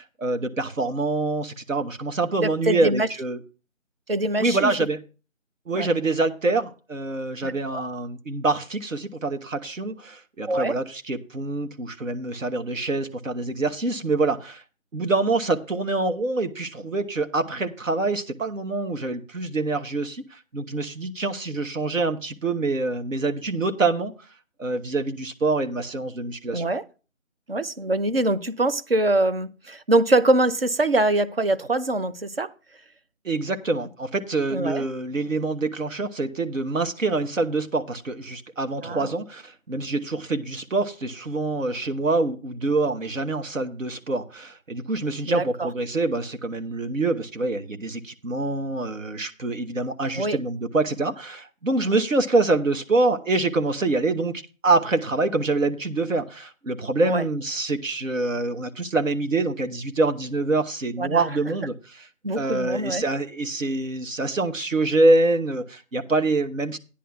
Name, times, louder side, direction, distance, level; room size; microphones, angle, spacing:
voice 1, 0.0-3.4 4.4-5.0 5.7-14.6 14.9-24.1 24.6-26.7 33.2-62.1 62.3-66.8, right 2 dB, 75° right, 1.1 m, -25 dB
voice 2, 2.4-3.1 4.1-4.7 5.7-5.9 7.4-7.8 10.5-10.7 26.5-26.8 27.5-32.5 34.5-34.9 38.8-39.2 45.3-45.7 50.2-50.4 57.0-57.2 61.0-61.2 62.2-63.0, right 2 dB, 50° right, 0.5 m, -23 dB
13.5 x 10.0 x 2.3 m
figure-of-eight pair, 165°, 40 cm